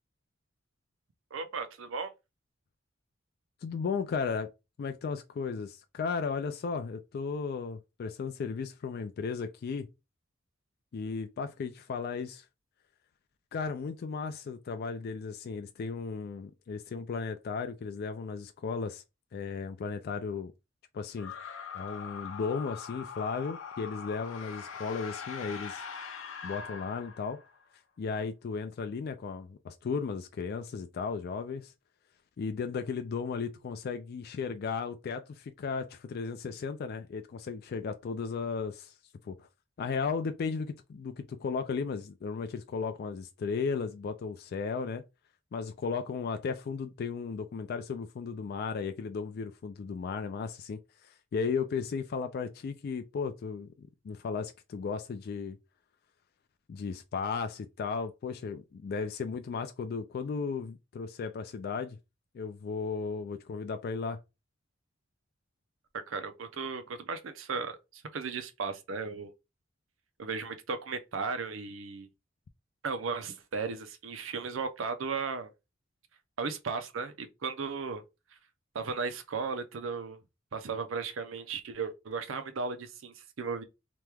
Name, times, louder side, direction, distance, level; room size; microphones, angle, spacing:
voice 1, 1.3-2.1 66.1-69.3 70.2-72.1 72.8-75.5 76.4-78.0 78.7-80.2 80.5-83.6, right 5 dB, 85° right, 0.6 m, -36 dB
voice 2, 3.6-4.5 4.8-9.9 10.9-12.4 13.5-19.0 19.3-20.5 20.9-21.3 21.7-25.8 26.4-27.4 28.0-31.7 32.4-38.9 39.2-39.5 39.8-45.0 45.5-55.6 56.7-62.0 62.3-64.2, left 5 dB, 50° left, 0.3 m, -35 dB
sound 1, 21.1-27.6, left 6 dB, 85° left, 0.7 m, -42 dB
3.0 x 2.2 x 3.3 m
head